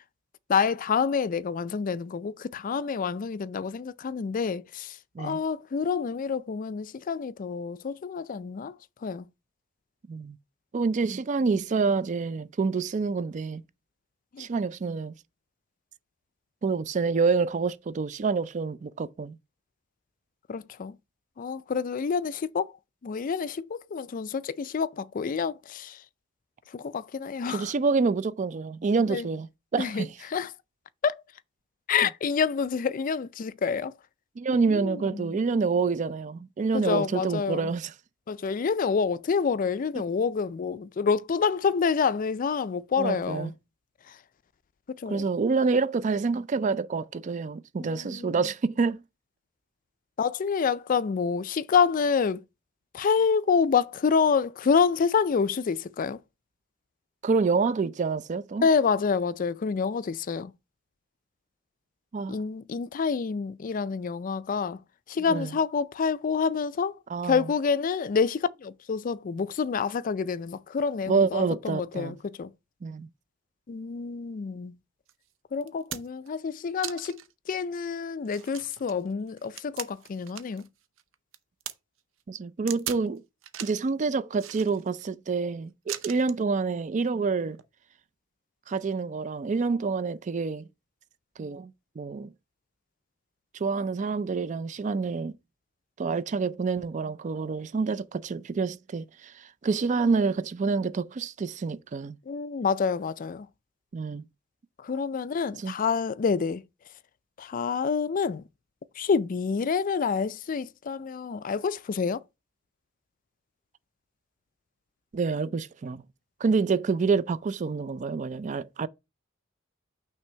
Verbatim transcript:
나의 다음에 내가 완성되는 거고 그다음에 완성이 된다고 생각하는데 네. 어, 그런 의미로 보면은 시간이 더 소중하지 않나 싶어요. 음. 또 이제 음. 시간이 있어야지 돈도 쓰는 건데, 시간이 없으면 돈을 못 쓰네. 여행을 가고 싶어도 시간이 없으면 못 가고. 그렇죠. 어, 그래도 일 년에 십억? 뭐 일 년에 십억이면 전 솔직히 십억 받고 일 년 줄 것 같긴 해요. 저도 십억이면 무조건 줘요. 이 년 더 네. 줘요. 네. 이 년도, 주- 이 년도 주실 거예요? 이 년이면은 그래도 일 년에 오억이잖아요. 일 년에 오억 그죠, 절대 못 벌어요. 맞아요. 맞아요. 일 년에 오억 어떻게 벌어요? 일 년에 오억은 뭐, 로또 당첨되지 않는 이상 못 벌어요. 그러니까요. 그죠. 그래서 일 년에 일억도 다시 생각해봐야 될 것 같기도 해요. 진짜 스스로 음. 나중에. 나중에 약간 뭐, 시간을 팔고 막 그런, 그런 세상이 올 수도 있을까요? 그런 영화도 있지 않았어요, 또? 네, 맞아요, 맞아요. 그런 영화도 있어요. 아, 인, 인타임이라는 영화가 시간을 네. 사고 팔고 하면서 아, 결국에는 내 시간이 없어서 뭐 목숨을 앗아가게 되는 막 그런 내용도 맞다, 나왔었던 맞다, 것 같아요. 맞다. 그죠? 음. 음, 그런 거 보면 사실 시간을 쉽게는 내줄 수 없, 없을 것 같기는 하네요. 맞아요. 그리고 또 이제 상대적 가치로 봤을 때 일 년 동안에 일억을 가지는 거랑 일 년 동안에 되게 그 뭐 좋아하는 사람들이랑 시간을 더 알차게 보내는 거랑 그거를 상대적 가치로 비교했을 때 그 시간을 같이 보내는 게 더 클 수도 있으니까. 음, 맞아요, 맞아요. 네. 그러면은 그래서 다, 네네. 다음은 혹시 미래를 알 수 있다면 알고 싶으세요? 네, 알고 싶어요. 근데 이제 그 미래를 바꿀 수 없는 건가요? 만약에 알, 알,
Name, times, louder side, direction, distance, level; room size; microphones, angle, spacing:
voice 1, 0.5-8.8 9.0-9.3 14.3-14.5 20.5-21.0 21.4-22.7 23.0-26.0 26.7-27.7 29.1-29.3 29.8-30.5 31.0-31.2 31.9-33.9 34.5-35.4 36.7-37.7 38.3-43.5 44.1-44.2 44.9-45.2 47.8-48.3 50.2-52.4 52.9-56.2 58.6-60.5 62.3-64.8 65.1-67.0 67.2-72.5 73.7-74.8 75.5-77.2 77.5-80.7 102.3-103.5 104.8-106.6 107.4-108.4 109.0-112.2, left 5 dB, 45° left, 0.4 m, -28 dB
voice 2, 10.7-13.6 14.4-15.1 16.6-19.4 27.5-30.1 34.4-37.9 43.0-43.5 45.1-49.0 57.2-58.7 62.1-62.4 65.3-65.6 67.1-67.4 71.1-72.1 72.8-73.1 82.3-83.2 83.6-87.6 88.7-90.7 91.4-92.3 93.5-95.4 96.0-102.2 103.9-104.2 105.6-105.7 115.1-116.0 116.4-118.9, right 4 dB, 40° right, 0.4 m, -27 dB
sound 1, 75.1-75.2 75.6-76.3 76.8-77.3 77.7-77.8 78.2-80.7 81.0-81.7 82.7-83.1 83.4-83.9 84.4-85.1 85.9-86.4 87.5-87.6, right 11 dB, 75° right, 0.6 m, -39 dB
5.9 x 3.4 x 5.5 m
head